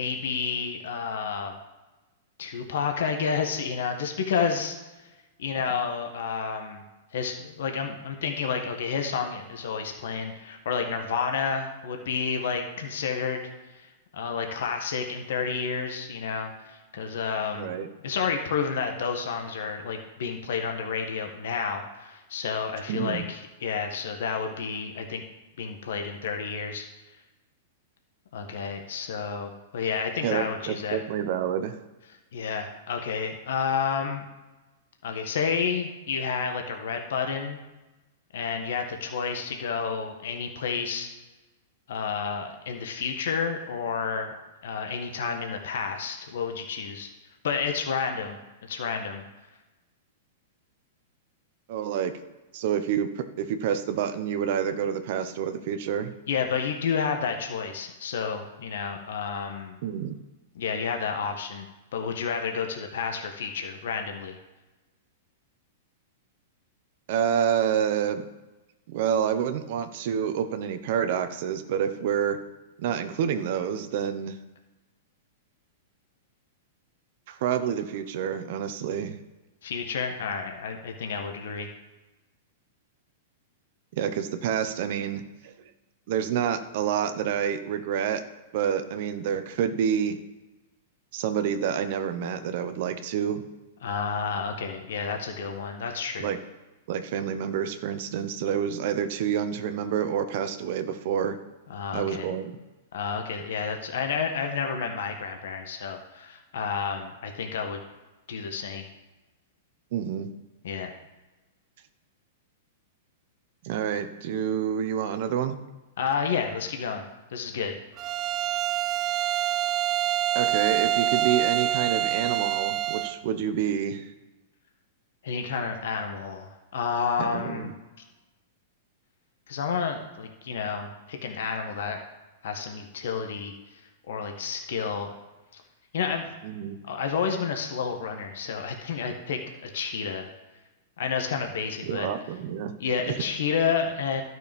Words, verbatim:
maybe uh, Tupac, I guess, you know, just because, you know, um, his, like, I'm, I'm thinking, like, okay, his song is always playing, or, like, Nirvana would be, like, considered, uh, like, classic in thirty years, you know, because um, right. it's already proven that those songs are, like, being played on the radio now, so I feel mm-hmm. like, yeah, so that would be, I think, being played in thirty years. Okay, so, but yeah, I think yeah, I would choose that. That's definitely valid. Yeah, okay. Um, okay, say you had like a red button and you had the choice to go any place uh, in the future or uh, any time in the past. What would you choose? But it's random. It's random. Oh, like, so if you if you press the button, you would either go to the past or the future? Yeah, but you do have that choice. So, you know, um, hmm. yeah, you have that option. But would you rather go to the past or future, randomly? Uh, well, I wouldn't want to open any paradoxes, but if we're not including those, then probably the future, honestly. Future? All right, I, I think I would agree. Yeah, because the past, I mean, there's not a lot that I regret, but I mean, there could be somebody that I never met that I would like to. Ah, uh, okay. Yeah, that's a good one. That's true. Like, like family members, for instance, that I was either too young to remember or passed away before uh, I was okay. born. Uh, okay, yeah, that's. I, I've never met my grandparents, so um, I think I would do the same. Mm-hmm. Yeah. All right. Do you want another one? Uh, yeah. Let's keep going. This is good. Okay, if you could be any kind of animal, which would you be? Any kind of animal. Um, because I want to, like, you know, pick an animal that has some utility or, like, skill. You know, I've, mm-hmm. I've always been a slow runner, so I think I'd pick a cheetah. I know it's kind of basic, but awesome, yeah. yeah, a cheetah, and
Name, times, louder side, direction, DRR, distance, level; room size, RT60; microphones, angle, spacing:
voice 1, 0.0-1.6 2.4-4.8 5.4-6.8 7.1-13.4 13.8-17.7 18.0-25.2 25.6-26.9 28.3-31.0 32.3-34.2 35.0-37.6 38.3-41.1 41.9-44.3 44.6-47.1 47.4-48.4 48.6-49.2 56.3-59.7 60.5-64.4 79.6-81.7 93.8-96.3 101.7-102.3 102.9-107.8 108.3-108.8 110.6-110.9 116.0-117.0 117.3-117.7 125.2-127.7 129.5-132.0 132.4-133.5 134.1-135.1 135.5-135.6 135.9-136.3 136.9-140.3 141.0-142.1 142.8-144.2, left 6 dB, 70° left, 4 dB, 1.5 m, -30 dB
voice 2, 17.5-17.9 22.9-23.2 30.2-31.8 51.7-52.1 52.5-56.1 59.8-60.1 67.1-68.2 68.9-72.4 72.8-74.4 77.3-79.2 83.9-85.5 86.1-88.2 88.5-90.2 91.1-93.4 96.2-96.4 96.9-101.4 101.9-102.6 109.9-110.3 113.6-115.6 120.3-124.1 127.2-127.7 136.4-136.8 141.9-142.7, right 8 dB, 60° right, 9 dB, 1.0 m, -28 dB
Bowed string instrument, 118.0-123.2, right 13 dB, 35° right, 0.5 m, -26 dB
12.5 x 6.4 x 5.3 m, 1.1 s
hypercardioid pair, 110°, 0 cm